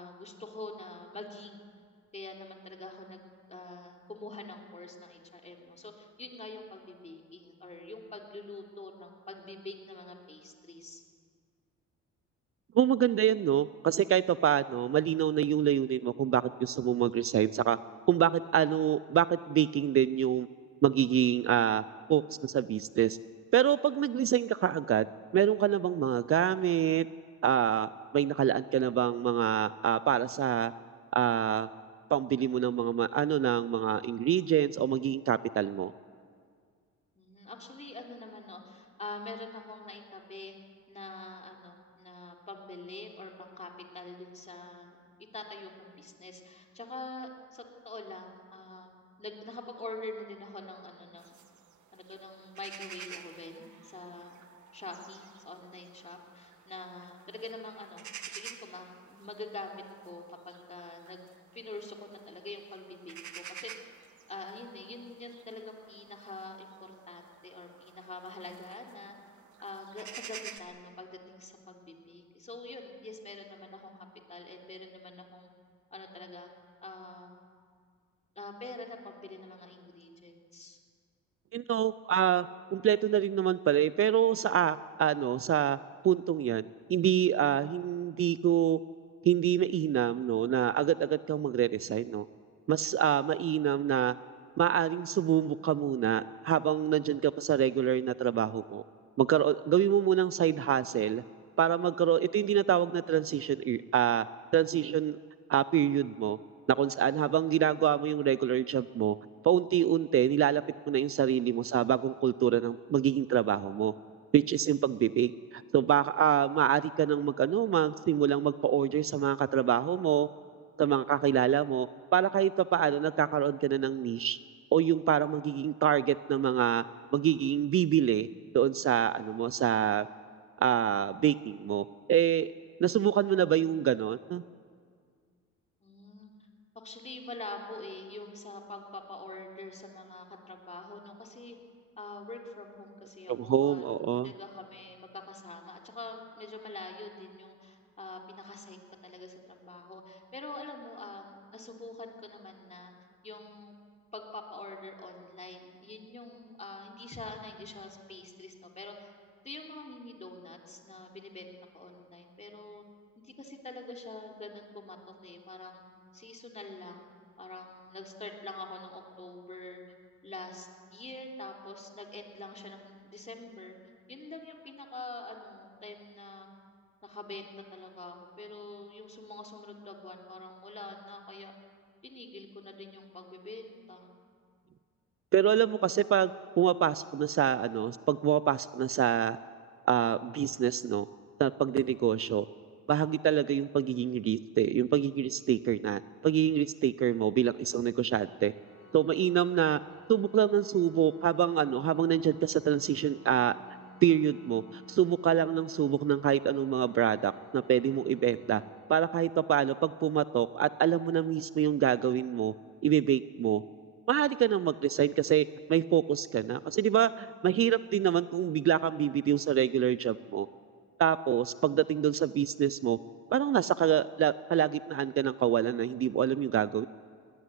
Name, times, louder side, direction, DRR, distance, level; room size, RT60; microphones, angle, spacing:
voice 1, 0.0-1.6 2.1-11.0 37.2-40.5 40.9-45.0 45.3-51.4 51.9-54.4 54.7-61.2 61.5-63.9 64.3-69.2 69.6-73.9 74.3-75.5 75.9-76.5 76.8-77.3 78.4-80.8 121.1-121.2 135.8-136.3 136.8-141.6 142.0-143.9 144.2-152.9 153.2-153.7 154.1-159.1 159.4-162.8 163.2-165.0 165.2-165.8 166.1-167.1 167.4-169.8 170.2-173.8 174.1-176.5 177.0-181.5 182.0-184.1, left 2 dB, 20° left, 2 dB, 3.6 m, -45 dB
voice 2, 12.7-17.8 18.1-20.5 20.8-21.8 22.1-23.2 23.5-25.1 25.3-27.1 27.4-30.7 31.1-31.7 32.1-35.9 81.5-85.8 86.0-86.6 86.9-88.8 89.2-92.3 92.7-94.1 94.6-98.8 99.2-101.2 101.6-104.3 104.5-105.2 105.5-106.4 106.7-109.2 109.4-113.9 114.3-120.3 120.8-121.9 122.1-124.4 124.7-126.8 127.1-128.3 128.5-130.1 130.6-132.5 132.8-134.4 143.3-144.3 185.3-186.3 186.6-189.4 189.8-191.1 191.4-192.4 192.9-198.5 198.9-199.8 200.1-203.6 204.0-208.6 208.9-212.5 212.8-213.6 214.1-220.5 221.0-223.0 223.3-226.9, right 10 dB, 50° right, 17 dB, 0.5 m, -26 dB
sound 1, 51.2-70.6, right 9 dB, 70° right, 1.7 m, -51 dB
Organ, 198.5-209.5, right 1 dB, 45° left, 7.0 m, -54 dB
21.0 x 19.0 x 9.8 m, 2.1 s
cardioid pair, 90°, 30 cm